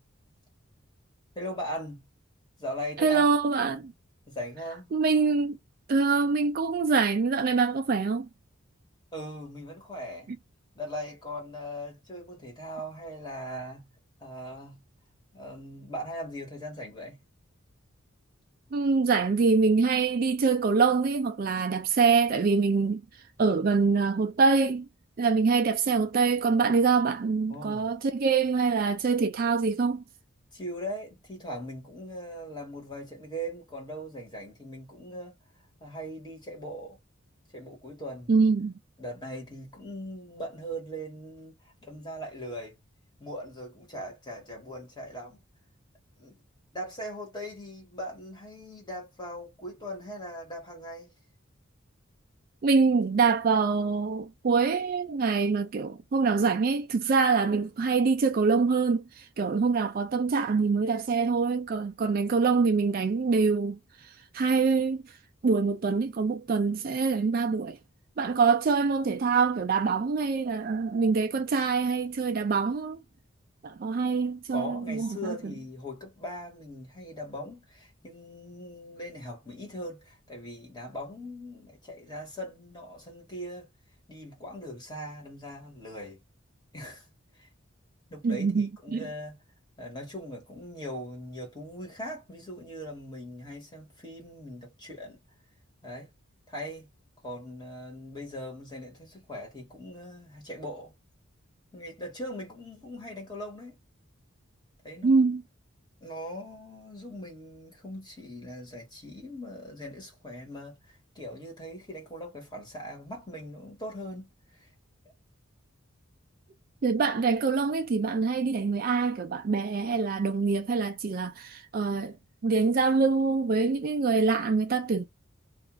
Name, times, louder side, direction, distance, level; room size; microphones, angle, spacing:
voice 1, 1.3-2.1 2.6-3.3 4.3-4.9 9.1-10.3 10.7-13.9 14.2-14.8 15.3-17.2 27.5-27.9 30.5-35.4 35.8-37.0 37.5-38.3 39.0-42.8 43.2-45.4 46.2-46.4 46.7-51.1 74.5-83.7 84.1-86.2 86.7-87.1 87.3-87.5 88.1-89.4 89.8-95.2 95.8-96.1 96.5-96.9 97.2-100.9 101.7-103.8 104.8-105.1 106.0-114.7, equal, 20° left, 1.3 m, -40 dB
voice 2, 3.0-3.9 4.9-5.6 5.9-8.3 18.7-23.0 23.4-24.9 25.2-30.0 38.3-38.8 52.6-65.0 65.4-67.8 68.2-73.0 73.6-75.5 88.2-89.0 105.0-105.4 116.8-122.2 122.4-125.0, right 4 dB, 45° right, 0.3 m, -25 dB
2.4 x 2.4 x 3.0 m
head